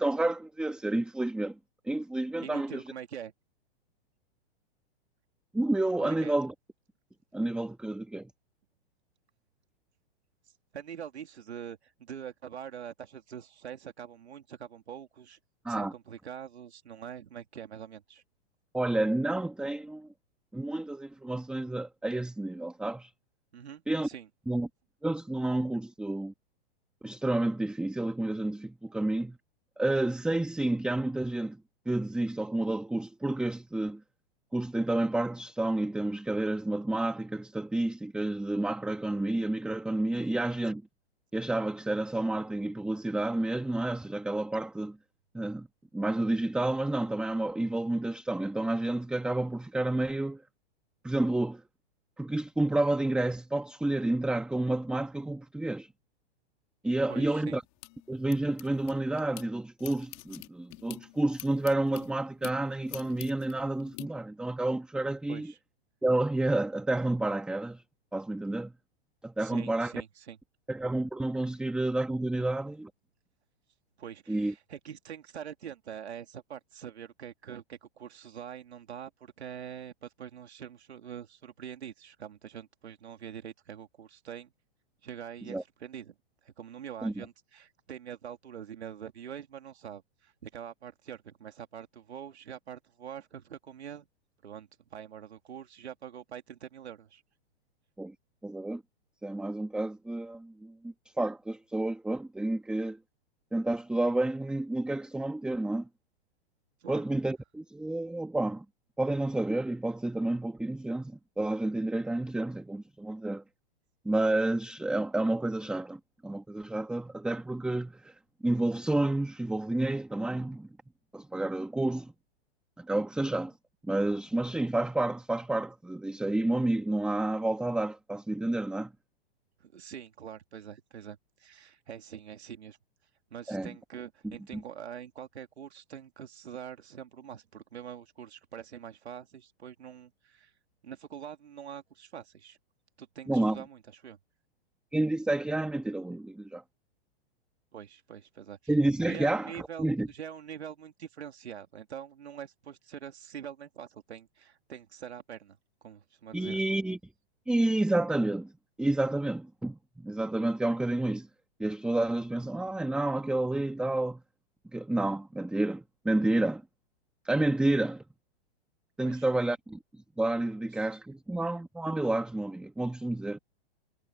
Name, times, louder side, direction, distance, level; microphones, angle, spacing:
voice 1, 0.0-1.6 1.9-2.8 5.5-6.5 7.3-8.3 15.6-15.9 18.7-20.1 20.5-23.1 23.9-24.1 24.5-24.7 25.0-26.3 27.0-29.4 29.8-31.6 31.8-34.0 34.5-40.8 41.3-45.0 45.3-45.7 45.9-50.4 51.0-51.6 52.2-55.9 56.8-57.6 58.1-65.5 66.0-67.8 68.1-68.7 69.2-69.9 70.7-72.9 74.3-74.5 85.5-85.6 87.0-87.2 98.0-98.1 98.4-98.8 99.2-103.0 103.5-105.9 106.9-108.6 109.0-113.4 114.0-118.1 118.4-120.7 121.1-122.1 122.8-123.5 123.8-128.9 133.5-133.7 134.2-134.6 143.3-143.6 144.9-146.6 148.7-150.1 156.3-157.0 157.5-158.5 158.8-161.3 161.6-164.2 164.7-166.6 167.2-168.0 169.0-169.8 170.2-173.4, right 2 dB, 5° right, 1.5 m, -30 dB
voice 2, 2.4-3.3 6.0-6.3 10.7-15.4 15.7-18.2 23.5-24.3 57.1-57.6 65.3-65.6 69.4-70.4 72.4-72.5 74.0-84.5 85.0-86.1 86.4-94.1 94.4-97.2 106.8-107.0 129.6-132.8 133.3-140.5 140.8-142.6 143.0-144.2 147.7-148.6 149.0-156.6 169.0-169.3, right 8 dB, 85° right, 2.9 m, -44 dB
sound 1, 57.1-59.5 59.8-64.1, left 22 dB, 45° left, 3.1 m, -47 dB
hypercardioid pair, 140°, 32 cm